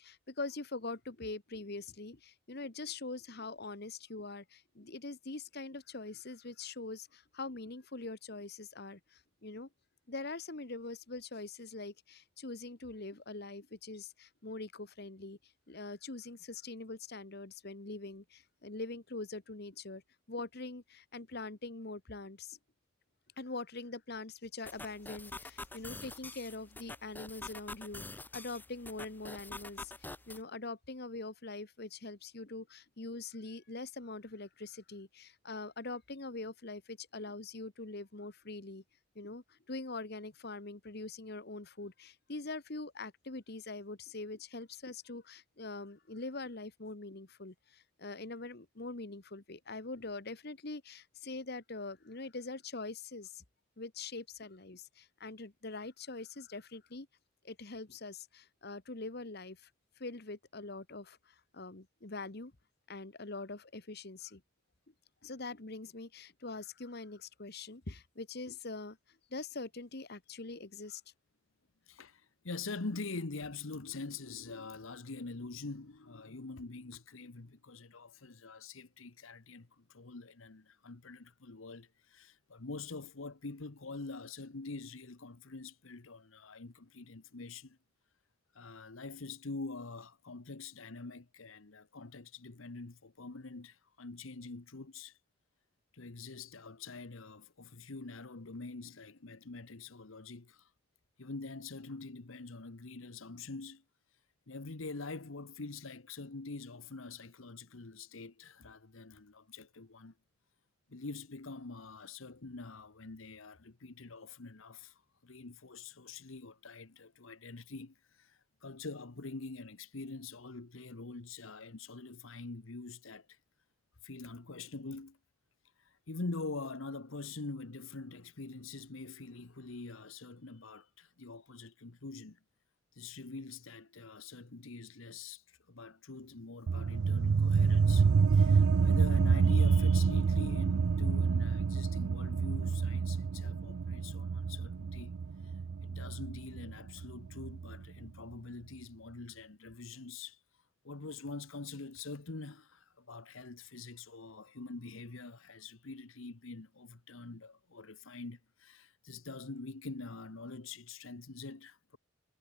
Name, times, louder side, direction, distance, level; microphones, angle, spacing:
voice 1, 0.0-9.7 10.1-15.4 15.7-20.0 20.3-22.6 23.4-29.9 30.3-38.8 39.1-53.4 53.8-57.1 57.4-59.7 60.0-62.5 62.9-64.4 65.2-69.0 69.3-71.0, left 3 dB, 50° left, 1.5 m, -43 dB
sound 1, 24.7-30.4, left 2 dB, 10° left, 0.7 m, -46 dB
voice 2, 71.9-87.8 88.5-95.2 95.9-100.7 101.2-103.8 104.5-110.1 110.9-123.4 124.0-125.2 125.8-132.4 132.9-145.1 145.4-145.5 145.8-150.4 150.8-162.0, left 3 dB, 75° left, 1.1 m, -45 dB
sound 2, 136.7-147.8, right 5 dB, 65° right, 0.4 m, -28 dB
head